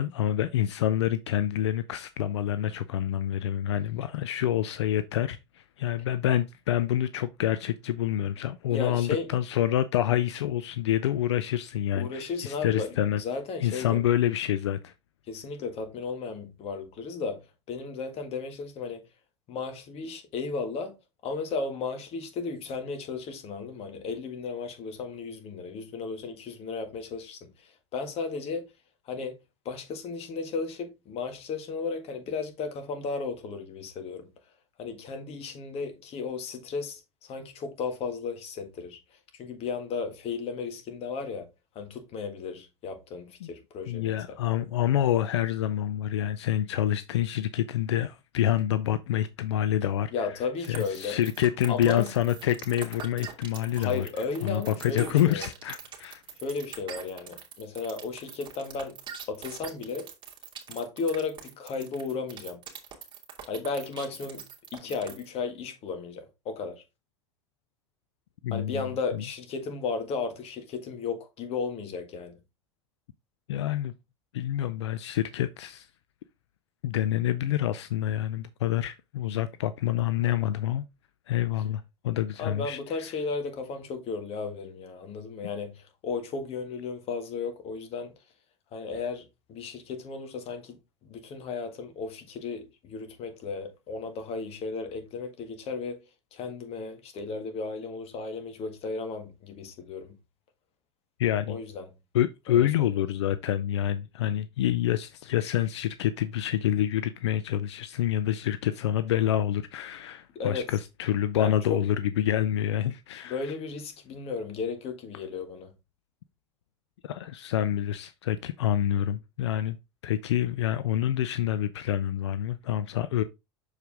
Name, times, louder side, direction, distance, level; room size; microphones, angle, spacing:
voice 1, 0.0-13.2 13.6-14.9 43.4-43.5 43.9-50.3 50.7-54.1 54.4-56.2 68.4-69.2 73.5-73.9 74.3-75.9 76.8-80.8 81.3-82.8 101.2-101.6 102.1-113.5 117.0-119.8 120.0-123.2, left 11 dB, 80° left, 0.4 m, -27 dB
voice 2, 8.7-9.3 11.9-12.9 13.2-14.0 15.3-17.4 17.7-19.0 19.5-21.0 21.2-28.7 29.0-29.4 29.6-34.3 34.8-39.0 39.3-41.5 41.7-44.2 50.1-51.2 51.7-52.1 53.8-55.5 56.4-59.0 59.3-60.1 60.7-62.6 63.5-64.5 64.7-66.8 68.5-72.4 82.4-88.1 88.7-96.0 96.3-100.2 101.5-101.8 102.5-102.9 110.3-110.7 111.3-111.8 113.2-115.7, left 4 dB, 45° left, 1.8 m, -34 dB
sound 1, 50.6-65.3, right 8 dB, 35° right, 2.2 m, -42 dB
6.5 x 4.8 x 3.5 m
hypercardioid pair, 85°, 14 cm